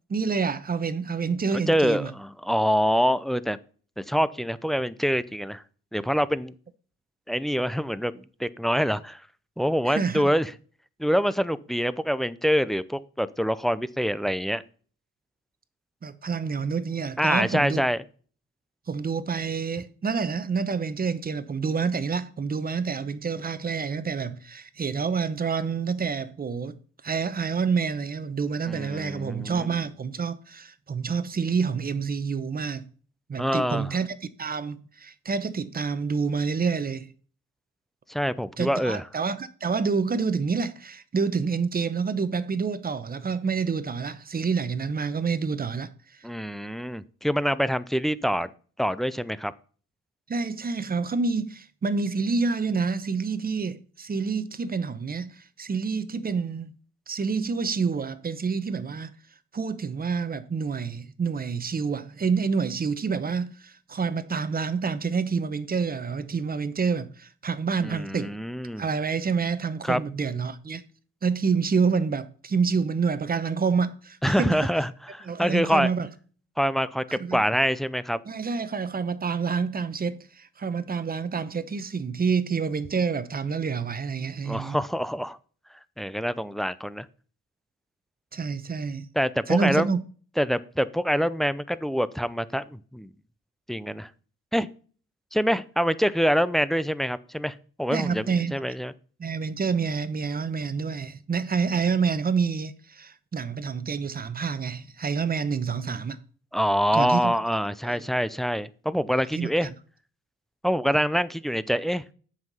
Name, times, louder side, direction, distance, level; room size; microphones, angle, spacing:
voice 1, 0.1-2.1 9.8-10.3 16.0-17.8 18.9-26.8 27.0-32.8 33.3-37.1 38.6-45.9 50.3-56.7 57.1-59.1 59.5-68.3 68.8-70.8 71.2-74.6 75.3-76.1 77.1-77.4 78.3-84.8 88.3-89.1 89.5-90.0 97.9-98.6 99.2-106.2 106.9-107.4 107.8-108.0 109.3-109.7, right 5 dB, 30° right, 0.9 m, -28 dB
voice 2, 1.7-3.6 4.1-5.6 5.9-6.5 7.3-9.2 9.6-10.5 11.0-14.6 17.2-18.0 28.7-29.7 33.4-33.9 38.1-39.0 46.2-48.5 48.8-49.5 67.8-68.8 69.8-70.0 74.2-75.9 76.6-78.2 84.5-85.4 86.0-87.1 89.2-89.9 90.4-93.1 93.7-94.1 94.5-94.7 95.3-98.9 106.5-109.7 110.6-112.0, equal, ahead, 0.5 m, -25 dB
7.8 x 5.8 x 5.5 m
cardioid pair, 90°, 30 cm